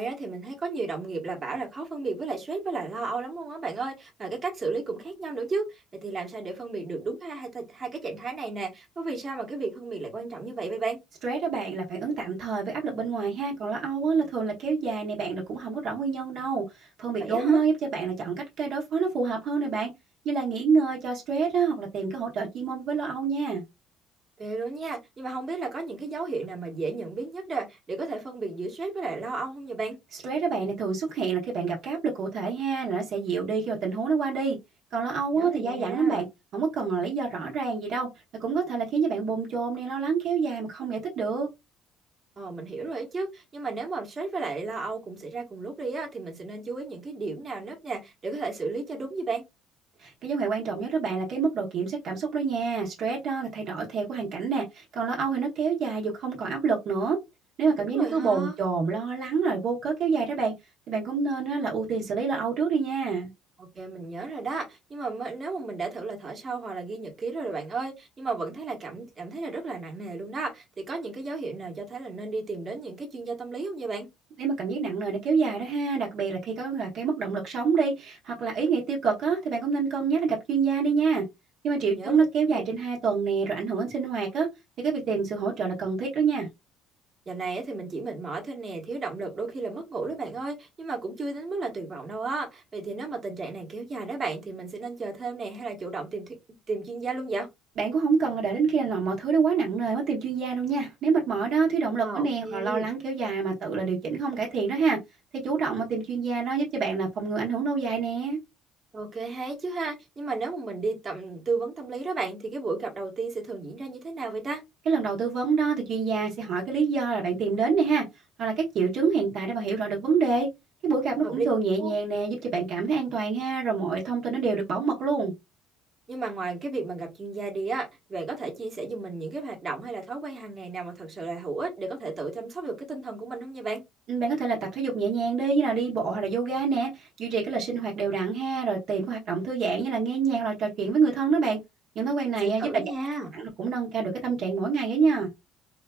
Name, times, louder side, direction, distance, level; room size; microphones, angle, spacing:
voice 1, 0.0-11.0 17.2-17.6 24.4-30.0 35.3-36.2 42.4-49.4 57.9-58.6 63.6-74.1 82.0-82.2 87.3-96.4 96.7-97.5 102.0-102.9 108.9-114.6 121.2-121.5 121.8-121.9 126.1-133.8 142.4-143.3, right 3 dB, 25° right, 1.0 m, -33 dB
voice 2, 11.2-16.6 17.0-19.9 20.2-23.6 30.2-34.6 34.9-36.3 36.5-38.1 38.4-41.5 50.0-57.2 57.6-60.5 60.9-63.3 74.4-81.2 81.6-84.5 84.8-86.5 97.8-105.0 105.3-108.4 114.9-118.1 118.4-120.5 120.8-125.3 134.1-141.6 142.0-142.8 143.3-145.3, right 5 dB, 50° right, 0.8 m, -27 dB
3.7 x 2.4 x 2.2 m
cardioid pair, 145°, 0 cm